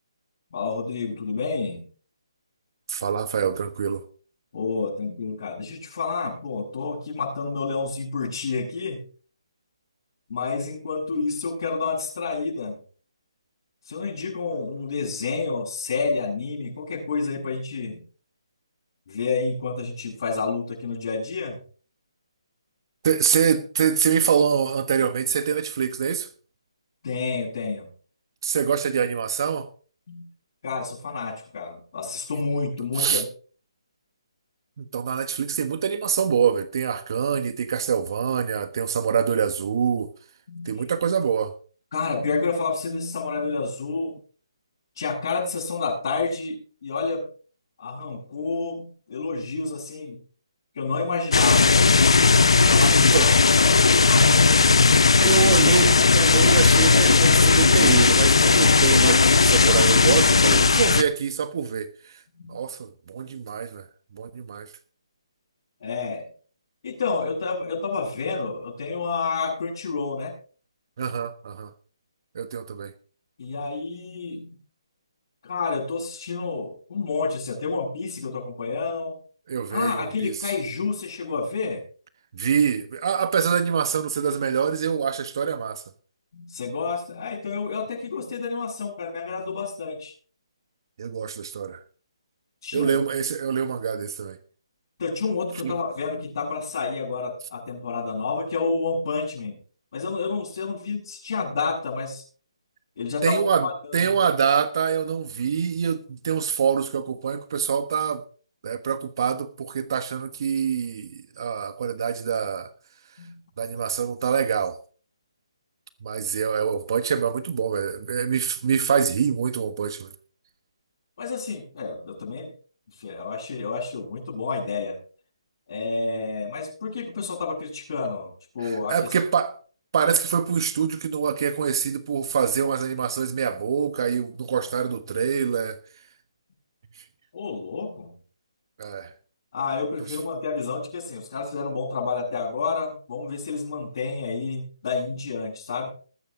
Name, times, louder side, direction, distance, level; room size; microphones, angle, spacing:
voice 1, 0.5-1.9 4.5-9.0 10.3-12.8 13.9-18.0 19.1-21.6 27.0-27.9 30.1-30.3 30.6-33.3 40.5-40.8 41.9-44.2 44.9-47.3 47.8-50.2 50.7-51.8 52.7-54.8 55.2-55.6 62.4-62.6 65.8-66.3 66.8-70.3 73.4-74.5 75.4-79.2 79.7-81.8 86.3-90.1 92.6-93.0 95.0-99.6 99.9-102.2 103.0-104.1 113.2-113.4 121.2-122.5 123.0-125.0 125.7-129.1 137.3-138.1 139.5-145.9, left 4 dB, 55° left, 7.8 m, -29 dB
voice 2, 2.9-4.0 23.0-26.3 28.4-29.7 32.9-33.2 34.8-40.1 40.6-41.5 52.7-53.3 55.2-62.2 62.5-63.9 64.1-64.7 71.0-71.7 72.3-72.9 79.5-80.5 82.3-85.8 91.0-91.8 92.7-94.4 95.6-95.8 103.2-103.7 103.9-108.2 108.6-112.7 113.6-114.8 116.0-120.1 128.6-129.5 129.9-135.8 138.8-139.1, right 7 dB, 50° right, 1.3 m, -25 dB
sound 1, 51.3-61.0, left 4 dB, 75° left, 1.2 m, -17 dB
20.0 x 9.4 x 3.8 m
hypercardioid pair, 155°, 3 cm